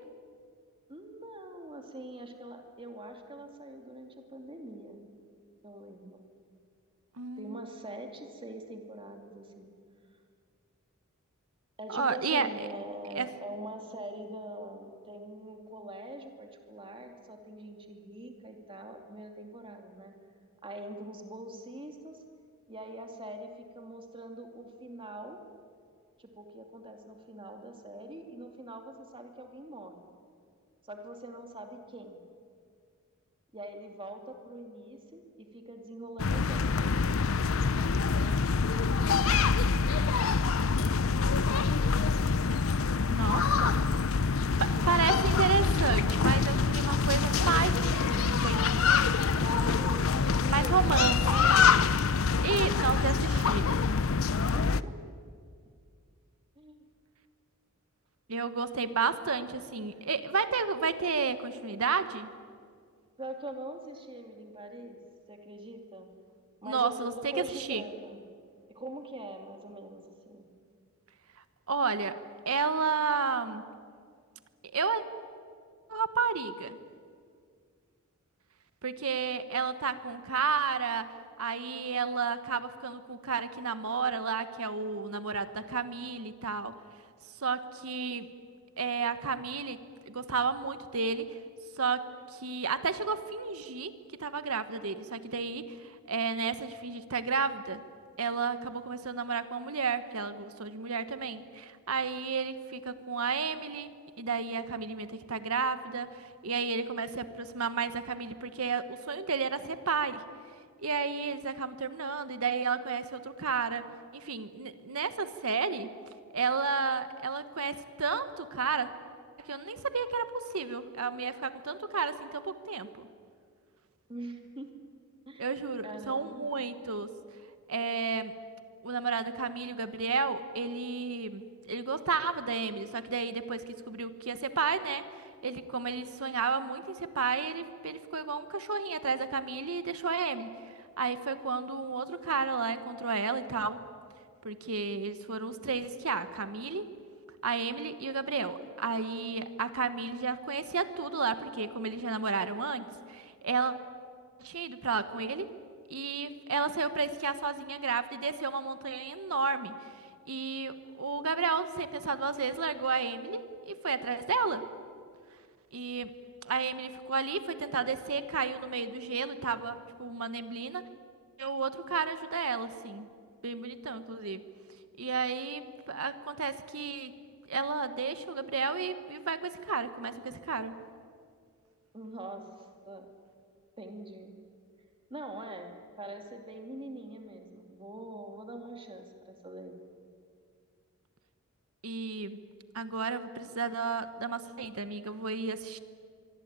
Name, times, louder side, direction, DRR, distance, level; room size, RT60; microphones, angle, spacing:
voice 1, 0.9-5.0 5.6-6.3 7.4-9.7 11.8-20.1 20.6-22.2 22.7-25.4 26.2-30.1 30.8-32.2 33.5-38.4 38.7-40.2 44.5-45.2 49.3-51.8 54.5-54.9 56.6-56.9 63.2-65.0 65.3-66.1 66.6-68.2 68.7-70.5 124.1-124.7 125.3-125.4 125.8-126.5 181.9-183.1 183.8-184.3 185.1-185.7 186.0-189.8, right 1 dB, 25° right, 4 dB, 2.5 m, -43 dB
voice 2, 7.2-7.6 11.9-12.7 13.1-13.3 43.1-43.8 44.6-48.9 50.5-51.2 52.4-53.7 58.3-62.3 66.6-67.8 71.7-72.2 72.4-73.6 74.7-75.0 75.9-76.8 78.8-81.1 81.4-86.7 87.4-88.3 88.8-91.3 91.8-93.9 94.2-97.8 98.2-110.2 110.8-115.9 116.3-118.9 119.4-123.1 125.4-127.1 127.7-128.3 128.8-135.1 135.4-140.5 141.0-143.8 144.4-146.9 147.4-153.7 154.4-155.5 155.9-159.7 160.3-164.6 165.7-166.1 166.4-170.9 171.4-173.1 173.4-174.4 175.0-177.1 177.5-180.7 191.8-192.4 192.7-195.8, right 5 dB, 85° right, 12 dB, 1.4 m, -32 dB
sound 1, 36.2-54.8, left 5 dB, 65° left, 0.6 m, -26 dB
25.5 x 23.5 x 9.0 m, 2.1 s
head